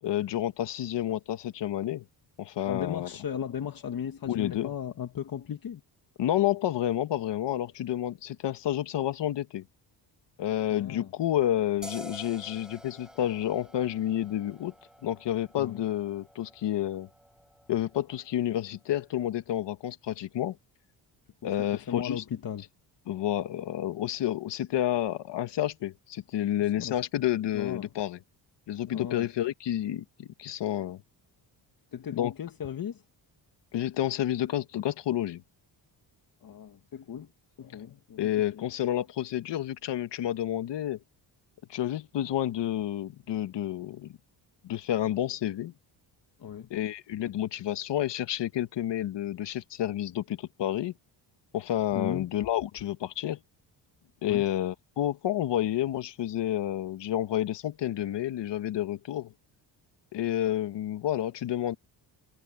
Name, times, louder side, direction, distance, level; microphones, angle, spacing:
voice 1, 0.0-2.0 2.4-3.1 4.3-4.7 6.2-9.6 10.4-14.7 15.0-17.1 17.7-20.6 21.4-22.2 23.1-28.2 28.7-31.0 32.1-32.3 33.7-35.4 38.2-41.0 41.7-44.2 44.6-45.7 46.7-50.9 51.5-53.4 54.2-59.3 60.1-61.8, left 12 dB, 65° left, 1.6 m, -30 dB
voice 2, 2.7-5.8 10.7-11.1 15.6-15.8 21.4-22.7 26.8-27.0 27.5-27.9 28.9-29.3 31.9-33.0 36.4-37.3 37.6-38.6 46.4-46.7 51.9-52.3 54.3-54.4, left 8 dB, 50° left, 1.9 m, -36 dB
sound 1, 11.8-19.1, equal, ahead, 4.6 m, -49 dB
cardioid pair, 110°, 45 cm